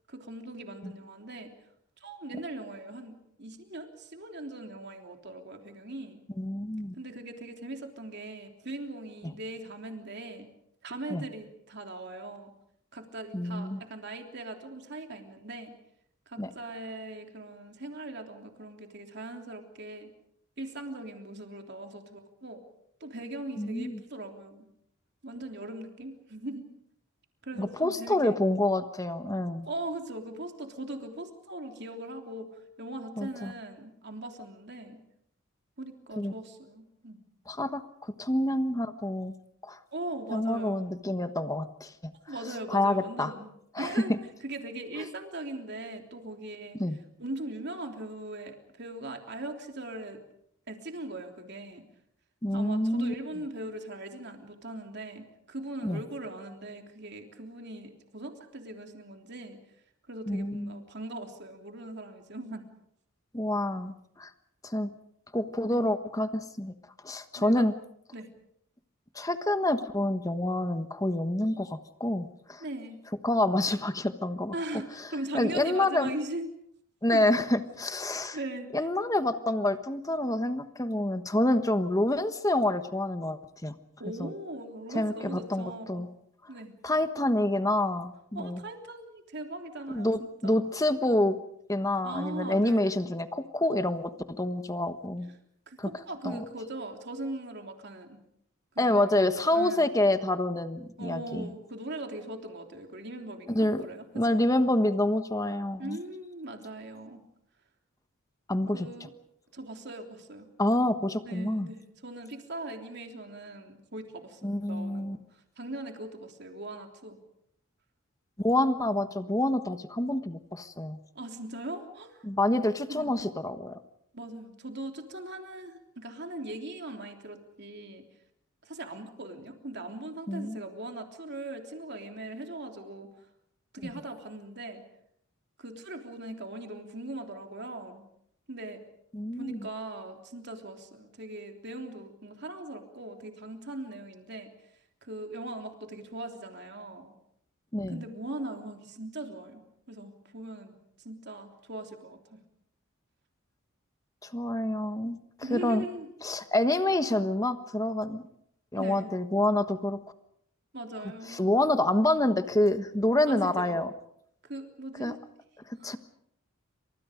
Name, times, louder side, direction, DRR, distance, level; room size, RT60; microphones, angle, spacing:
voice 1, 0.1-1.5 2.0-6.2 7.0-10.5 10.8-12.5 12.9-15.7 16.3-20.1 20.6-22.6 23.0-24.6 25.2-26.7 27.4-28.4 29.6-35.0 35.8-37.2 39.9-40.9 42.3-43.5 43.8-44.1 44.4-46.8 47.2-50.2 50.7-51.8 52.5-59.6 60.1-62.6 65.7-65.8 67.3-67.7 68.1-68.3 72.6-73.0 74.5-76.5 77.1-77.2 78.3-78.7 84.0-86.1 86.5-86.8 88.3-90.7 92.0-93.0 95.7-98.2 98.7-99.9 101.0-104.4 105.8-107.2 108.7-109.1 109.5-110.5 111.2-115.2 115.6-117.2 121.1-122.2 122.9-123.1 124.1-128.0 128.6-133.1 133.7-134.8 135.6-138.0 138.5-138.8 139.4-144.5 145.0-147.1 147.9-152.4 155.4-156.1 158.7-159.1 160.7-161.5 163.3-163.8 164.5-165.2 165.8-165.9, right 1 dB, 55° right, 4 dB, 3.3 m, -40 dB
voice 2, 6.4-6.9 9.2-9.3 11.1-11.2 13.3-13.8 16.4-16.5 23.6-24.0 27.6-29.7 33.2-33.5 36.2-36.3 37.5-39.3 39.6-39.8 40.3-41.9 42.7-43.3 43.7-44.2 45.0-45.1 46.8-47.0 52.4-53.2 55.8-56.0 60.3-60.8 63.3-64.3 64.6-64.9 65.3-66.7 67.0-67.7 69.1-72.6 73.2-74.5 75.3-76.1 77.0-78.4 78.7-83.7 84.2-84.3 84.9-86.1 86.8-88.6 89.9-91.4 91.7-95.3 95.8-95.9 96.2-96.4 98.8-101.5 103.5-103.9 104.1-106.0 108.5-108.9 110.6-111.7 114.4-115.2 118.4-121.0 122.2-123.7 130.3-130.6 139.1-139.7 147.7-148.0 154.2-155.2 155.5-155.8 156.2-158.2 158.7-160.0 161.3-163.9 165.0-165.2 165.7-166.0, left 1 dB, 15° left, 9 dB, 1.3 m, -27 dB
29.0 x 26.5 x 5.2 m, 0.73 s
head